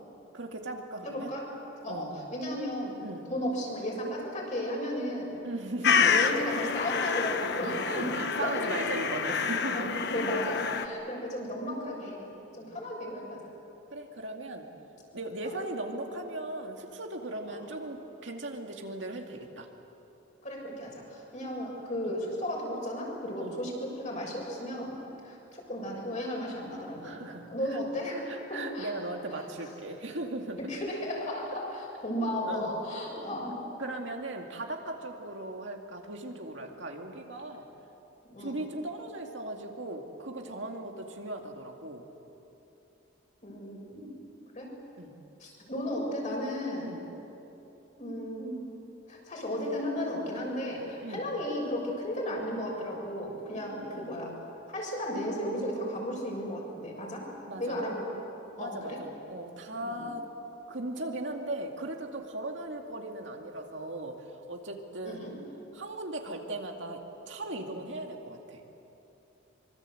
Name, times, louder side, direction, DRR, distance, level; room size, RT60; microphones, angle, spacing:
voice 1, 0.3-1.3 1.9-2.2 3.0-3.3 5.4-6.1 7.4-10.0 12.6-12.8 13.9-14.7 15.1-18.0 18.2-19.7 22.1-22.2 23.4-23.6 27.0-27.8 28.3-30.6 32.2-32.7 33.8-37.7 38.4-42.0 45.0-45.1 46.8-47.1 51.0-51.3 53.9-54.1 57.5-57.8 58.6-60.3 60.7-65.3 65.7-68.6, right 2 dB, 65° right, 2 dB, 2.3 m, -38 dB
voice 2, 1.0-1.5 1.8-3.0 3.3-5.3 5.9-8.1 8.4-8.8 9.7-13.5 15.4-15.5 17.5-17.6 20.4-25.0 25.2-27.2 27.5-28.9 29.3-29.4 30.6-33.6 38.3-38.6 43.4-44.1 44.5-44.7 45.4-47.0 48.0-48.6 49.1-54.3 54.7-57.3 57.6-58.1 58.6-59.0 59.8-60.0 65.0-65.4, left 1 dB, 40° left, -2 dB, 6.8 m, -34 dB
sound 1, 5.8-10.9, left 6 dB, 60° left, 1.2 m, -28 dB
25.0 x 24.5 x 7.9 m, 2.9 s
head